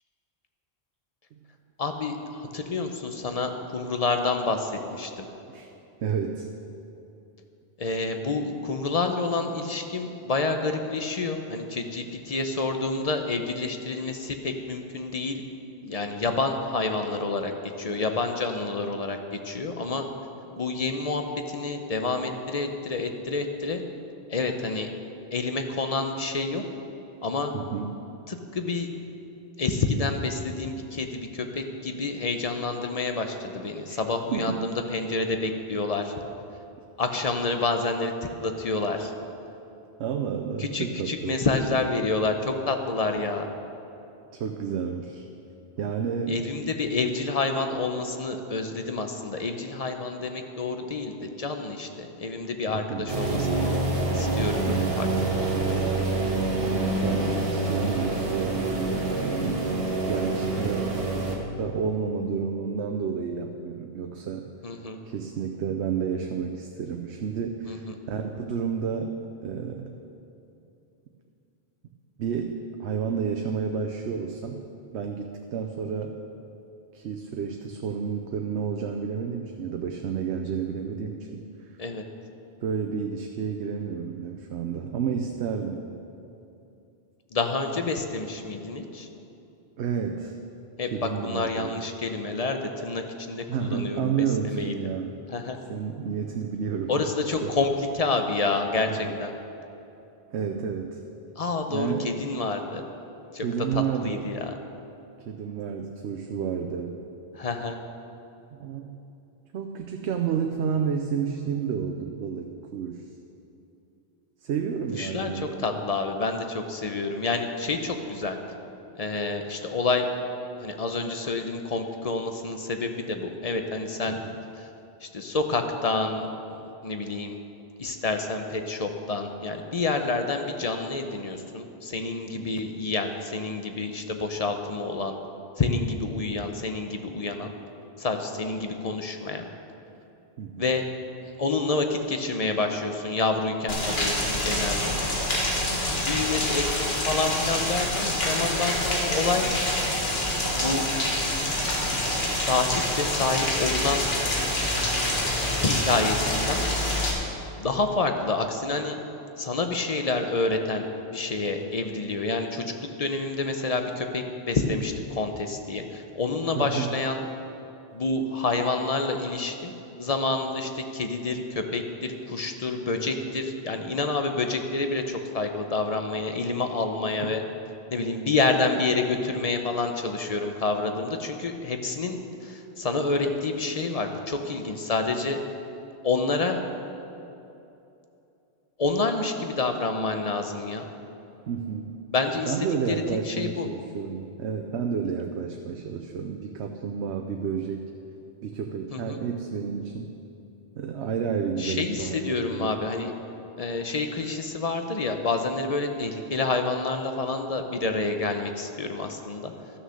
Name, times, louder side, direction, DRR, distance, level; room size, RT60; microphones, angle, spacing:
voice 1, 1.8-5.3 7.8-15.4 15.8-17.5 17.8-19.2 19.4-20.1 20.6-23.8 24.3-24.9 25.3-26.6 27.2-27.5 28.3-28.9 29.6-36.1 37.0-38.1 38.4-39.1 40.6-43.5 46.3-53.8 54.1-55.7 64.6-65.0 67.7-67.9 81.8-82.0 87.3-89.1 90.8-94.7 95.3-95.6 96.9-99.3 101.4-102.8 103.3-103.5 103.7-104.5 107.4-107.8 114.9-118.4 119.0-120.1 120.6-124.2 124.6-124.7 125.0-126.3 126.8-127.4 127.8-135.2 135.6-137.5 138.0-139.5 140.6-140.8 141.4-145.0 146.0-149.5 150.5-151.2 152.3-154.0 155.6-156.6 157.6-159.0 159.4-160.9 161.1-162.7 163.0-167.2 167.9-169.7 170.0-177.4 177.9-185.4 186.0-186.6 188.8-190.9 192.1-193.7 198.9-199.2 201.6-203.1 203.6-209.5, left 3 dB, 40° left, 5 dB, 0.7 m, -28 dB
voice 2, 6.0-6.5 27.5-27.9 33.8-34.0 34.3-34.6 40.0-41.4 44.3-45.3 45.8-46.4 52.9-53.1 54.7-54.9 56.7-61.0 61.6-64.5 65.1-69.2 69.4-69.9 72.2-74.6 74.9-76.2 76.9-81.4 82.6-85.8 89.8-90.4 90.9-91.9 93.5-95.2 95.7-96.9 97.4-97.6 98.9-99.1 100.3-101.0 101.7-102.1 103.4-104.4 105.3-107.0 108.5-108.9 109.5-113.0 114.4-115.8 124.0-124.3 132.3-132.8 140.4-140.7 166.6-166.9 177.2-177.3 191.5-191.9 192.5-197.8 198.4-200.1 200.8-202.7, right 7 dB, 90° right, 4 dB, 0.9 m, -30 dB
sound 1, 53.1-61.4, right 2 dB, 65° right, 1.7 m, -26 dB
Rain, 143.7-157.1, left 1 dB, 65° left, 1.9 m, -26 dB
12.5 x 6.5 x 6.4 m, 2.8 s
omnidirectional pair, 1.1 m